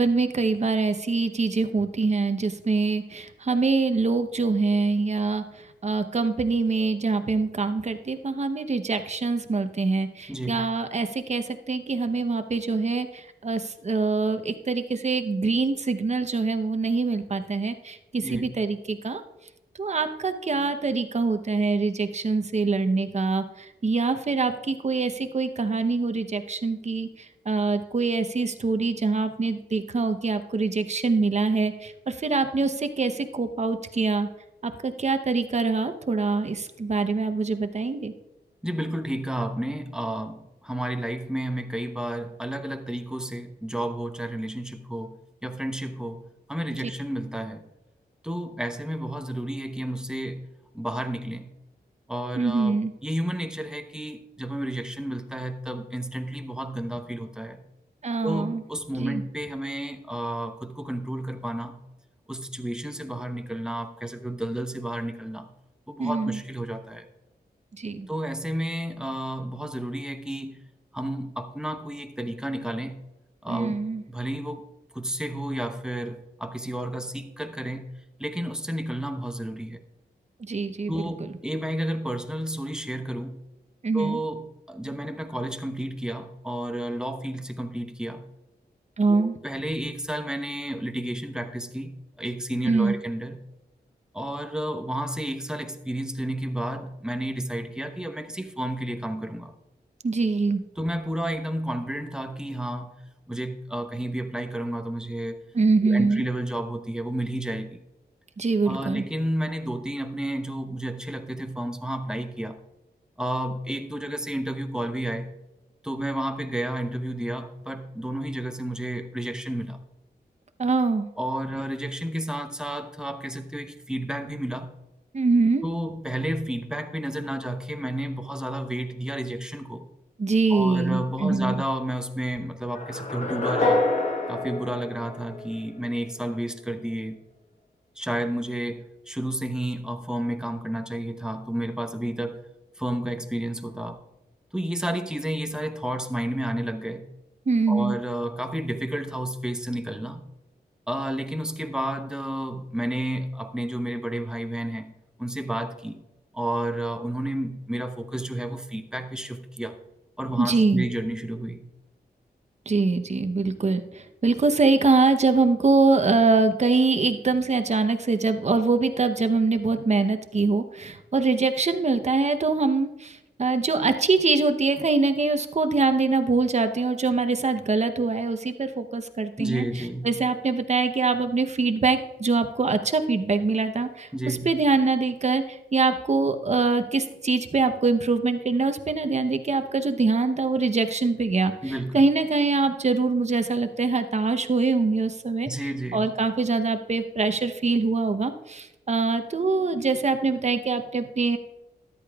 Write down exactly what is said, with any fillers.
जीवन में कई बार ऐसी चीज़ें होती हैं जिसमें हमें लोग जो हैं या कंपनी में जहाँ पे हम काम करते हैं वहाँ हमें रिजेक्शंस मिलते हैं जी, या ऐसे कह सकते हैं कि हमें वहाँ पे जो है अ, स- अ, एक तरीके से ग्रीन सिग्नल जो है वो नहीं मिल पाता है किसी भी जी, तरीके का। तो आपका क्या तरीका होता है रिजेक्शन से लड़ने का, या फिर आपकी कोई ऐसी कोई कहानी हो रिजेक्शन की, अ, कोई ऐसी स्टोरी जहाँ आपने देखा हो कि आपको रिजेक्शन मिला है और फिर आपने उससे कैसे कोप आउट किया? आपका क्या तरीका रहा? थोड़ा इस बारे में आप मुझे बताएँगे? जी, बिल्कुल ठीक कहा आपने। अ, हमारी लाइफ में हमें कई बार अलग-अलग तरीकों से जॉब हो, चाहे रिलेशनशिप हो या फ्रेंडशिप हो, हमें जी। रिजेक्शन मिलता है। तो ऐसे में बहुत ज़रूरी है कि हम उससे बाहर निकलें और हुँ, अ, हुँ। ये ह्यूमन नेचर है कि जब हमें रिजेक्शन मिलता है तब इंस्टेंटली बहुत गंदा फ़ील होता है। अ, तो उस जी। मोमेंट पे हमें अ, खुद को कंट्रोल कर पाना, उस सिचुएशन से बाहर निकलना, आप कह सकते हो दलदल से बाहर निकलना, वो बहुत हुँ, मुश्किल हो जाता है। जी। तो ऐसे में अ, बहुत ज़रूरी है कि हम अपना कोई एक तरीका निकालें, अ, हुँ, भले ही वो खुद से हो या फिर आप किसी और का सीख कर करें, लेकिन उससे निकलना बहुत ज़रूरी है। जी, जी, बिल्कुल। तो ये मैं एक अगर पर्सनल स्टोरी शेयर करूँ, हुँ, हुँ। तो जब मैंने अपना कॉलेज कंप्लीट किया और लॉ फील्ड से कंप्लीट किया, हाँ। तो पहले एक साल मैंने लिटिगेशन प्रैक्टिस की, एक सीनियर लॉयर हुँ, के अंडर। और वहाँ से एक साल एक्सपीरियंस लेने के बाद मैंने ये डिसाइड किया कि अब मैं किसी फ़र्म के लिए काम करूँगा। जी। तो मैं पूरा एकदम कॉन्फिडेंट था कि हाँ, मुझे अ, कहीं भी अप्लाई करूँगा तो मुझे हुँ, जो एंट्री हुँ। लेवल जॉब होती है वो मिल ही जाएगी। जी, अ, बिल्कुल। लेकिन मैंने दो तीन अपने जो मुझे अच्छे लगते थे फ़र्म्स वहाँ अप्लाई किया। अ, एक दो जगह से इंटरव्यू कॉल भी आए, तो मैं वहाँ पे गया, इंटरव्यू दिया, बट दोनों ही जगह से मुझे रिजेक्शन मिला। ओह! और रिजेक्शन के साथ-साथ आप कह सकते हो एक फीडबैक भी मिला। हुँ, हुँ। तो पहले फीडबैक पे नज़र ना जाके मैंने बहुत ज़्यादा वेट दिया रिजेक्शन को जी। और हुँ, बहुत हुँ। ज़्यादा मैं उसमें मतलब आप कह सकते हो डूबा रहा। काफ़ी बुरा लग रहा था कि मैंने एक साल वेस्ट कर दिए। शायद मुझे शुरू से ही अ, फ़र्म में काम करना चाहिए था, तो मेरे पास अभी तक फ़र्म का एक्सपीरियंस होता। तो ये सारी चीज़ें, ये सारे थॉट्स माइंड में आने लग गए हुँ, और हुँ। काफ़ी डिफ़िकल्ट था उस फ़ेज़ से निकलना। अ, लेकिन उसके बाद अ, मैंने अपने जो मेरे बड़े भाई-बहन हैं, उनसे बात की और अ, उन्होंने मेरा फ़ोकस जो है वो फ़ीडबैक पे शिफ्ट किया और वहाँ जी। से मेरी जर्नी शुरू हुई। जी, जी, बिल्कुल। बिल्कुल सही कहा। जब हमको अ, कहीं एकदम से अचानक से, जब और वो भी तब जब हमने बहुत मेहनत की हो और रिजेक्शन मिलता है, तो हम अ, जो अच्छी चीज़ होती है कहीं न कहीं उसको ध्यान देना भूल जाते हैं और जो हमारे साथ गलत हुआ है उसी पर फ़ोकस करते जी, हैं। जी। जैसे आपने बताया कि आप अपने फ़ीडबैक, जो आपको अच्छा फ़ीडबैक मिला था, जी। उस पे ध्यान ना देकर, या आपको अ, किस चीज़ पे आपको इम्प्रूवमेंट करना है उस पे ना ध्यान देके आपका जो ध्यान था वो रिजेक्शन पे गया। बिल्कुल। कहीं न कहीं आप ज़रूर, मुझे ऐसा लगता है, हताश हुए होंगे उस समय जी, जी। और काफ़ी ज़्यादा आप पे प्रेशर फ़ील हुआ होगा। अ, तो जैसे आपने बताया कि आपने अपने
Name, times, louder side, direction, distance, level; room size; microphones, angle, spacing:
voice 1, 0.0-5.4 5.8-19.2 19.8-27.1 27.5-34.3 34.6-38.1 52.4-52.9 58.0-58.6 59.0-59.2 66.0-66.4 67.8-68.1 73.5-74.0 80.5-81.1 83.8-84.2 89.0-89.4 92.6-92.9 100.0-100.6 105.5-106.3 108.4-109.0 120.6-121.1 125.1-125.6 130.2-131.6 147.5-147.9 160.4-160.9 162.7-179.6 180.0-195.5 195.9-201.4, right 3 dB, 40° right, 0.8 m, -24 dB
voice 2, 10.3-10.6 18.2-18.5 38.6-45.2 45.4-46.2 46.5-47.6 48.2-50.5 50.7-51.5 52.1-57.6 58.2-61.8 62.3-65.5 65.9-67.1 68.1-70.6 70.9-73.0 73.4-73.8 74.1-74.7 74.9-77.8 78.2-79.8 80.9-83.4 83.9-88.2 89.1-93.4 94.1-99.5 100.8-102.9 103.3-105.4 105.8-107.8 108.7-112.6 113.2-115.3 115.8-119.8 121.2-124.7 125.6-129.9 130.5-133.9 134.3-137.2 138.0-142.4 142.8-144.0 144.5-147.1 147.7-150.3 150.9-154.9 155.2-156.0 156.3-159.8 160.2-161.7 179.4-180.1 184.1-184.5 191.6-191.9 195.5-196.0, right 1 dB, 5° right, 0.9 m, -31 dB
sound 1, 132.8-135.9, left 2 dB, 40° left, 1.2 m, -27 dB
13.5 x 10.0 x 2.3 m
wide cardioid pair, 75°, 17 cm